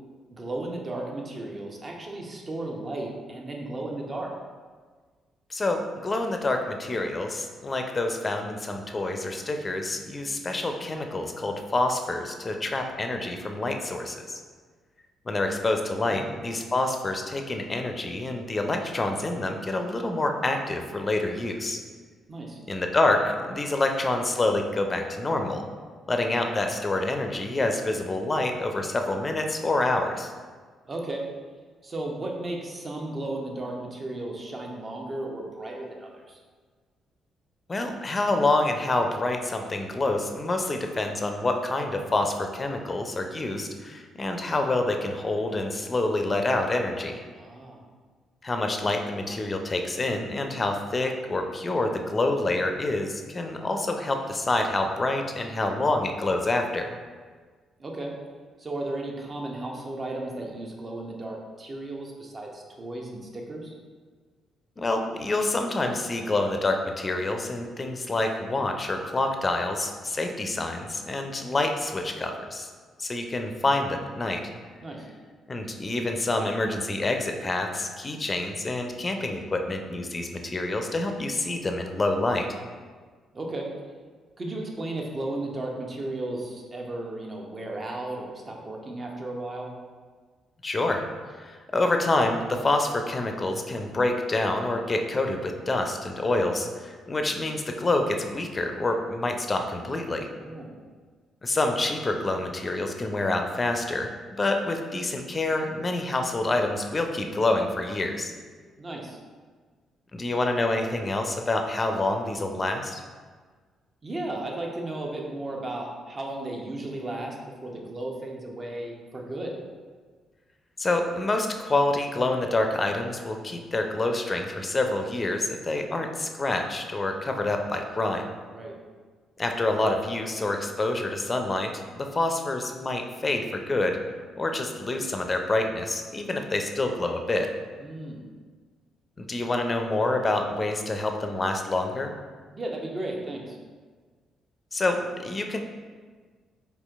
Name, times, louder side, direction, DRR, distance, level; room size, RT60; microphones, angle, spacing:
voice 1, 0.3-4.3 16.1-16.3 22.3-22.6 30.8-31.2 31.8-36.4 47.3-47.8 57.8-58.1 58.6-63.7 74.8-75.1 83.3-83.7 84.4-89.7 100.4-100.8 108.8-109.2 114.0-117.4 117.6-119.5 128.5-128.8 137.8-138.2 142.5-143.6, right 2 dB, 40° right, 0 dB, 0.7 m, -34 dB
voice 2, 5.5-14.4 15.3-21.8 22.7-25.6 26.1-30.3 37.7-47.2 48.4-56.8 64.8-72.7 73.0-74.4 75.5-82.5 90.6-91.0 91.3-100.3 101.4-104.1 104.4-108.3 110.1-113.0 120.8-128.3 129.4-134.0 134.4-137.5 139.2-142.1 144.7-145.6, left 2 dB, 35° left, 4 dB, 0.4 m, -27 dB
4.2 x 2.7 x 2.4 m, 1.5 s
hypercardioid pair, 45°, 0 cm